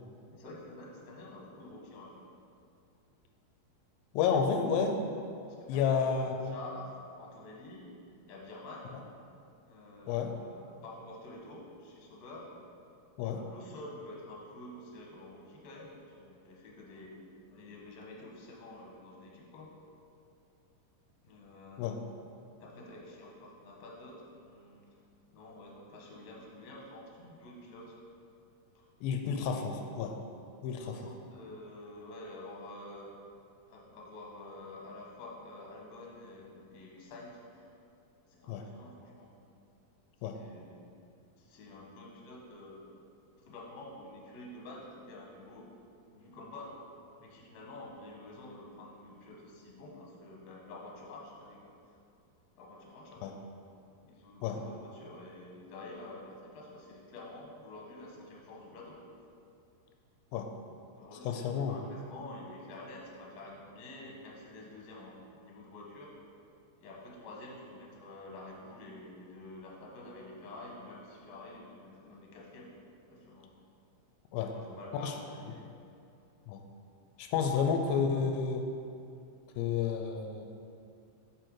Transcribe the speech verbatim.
C'est vrai que c'était pas, cette année, on a beaucoup de rookies en M V P. Ouais, en vrai, ouais. Parce que Il y t'as a. Jara, Antonelli, il y a Bierman, Ouais, euh, Bar- Bortoleto chez Sauber. ouais. Lawson peut être un peu considéré comme un rookie quand même, parce qu'il avait fait que des. Il n'avait jamais été officiellement euh, dans une équipe, quoi. Euh, Ouais. et après, t'as qui encore? T'en as pas d'autres? Hmm, non, ouais, non, pas chez Williams. Williams rentre très peu de pilotes. Il est ultra fort. Ouais. Ultra fort. Euh, ouais, avoir, euh, av- avoir euh, à la fois euh, Albon et, et Wissite, c'est Ouais. impressionnant, franchement. Ouais. C'est c'est un duo de pilotes euh, très performant pour une écurie de base qui était à un niveau Newcomba, mais qui finalement a eu raison de prendre un duo de pilotes aussi bon parce que ben, leur voiture marche, hein, les gars. Leur voiture marche à Ouais. fond. Ils ont une très Ouais. bonne voiture et derrière, euh, la quatrième place, bah, c'est clairement aujourd'hui la cinquième force du plateau. Ouais. Aujourd'hui, c'est pour moi un Sincèrement. classement, il est clair et net. McLaren premier, Mercedes deuxième en niveau de voiture. Et après, troisième, tu peux mettre euh, la Red Bull et les deux Verstappen avec les Ferrari, ou même si Ferrari, on les mettrait même les quatrièmes actuellement. Ouais. Parce qu'ils ont Moi, je, Malcolm et. ouais. Je pense vraiment que, que, euh,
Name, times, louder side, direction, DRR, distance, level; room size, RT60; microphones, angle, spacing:
voice 1, 0.3-2.3 5.4-7.9 8.2-9.0 9.7-12.5 13.2-17.2 17.5-19.7 21.2-21.9 22.6-24.9 25.3-28.0 30.8-33.1 33.7-37.6 38.3-39.3 40.3-40.9 41.4-42.9 43.5-45.7 46.1-46.8 47.2-51.7 52.6-53.4 54.0-59.1 60.9-66.1 66.8-73.5 74.4-75.7, left 2 dB, 60° left, -3 dB, 2.2 m, -49 dB
voice 2, 4.1-4.9 5.7-6.5 10.1-10.3 13.2-13.4 21.8-22.0 29.0-30.1 30.6-30.9 38.5-38.6 40.2-40.4 53.2-53.3 54.4-54.6 60.3-60.5 61.3-61.8 74.3-74.5 75.0-75.1 76.5-76.6 77.2-78.7 79.6-80.5, left 6 dB, 90° left, 4 dB, 2.3 m, -30 dB
7.8 x 5.0 x 4.7 m, 2.5 s
omnidirectional pair, 4.1 m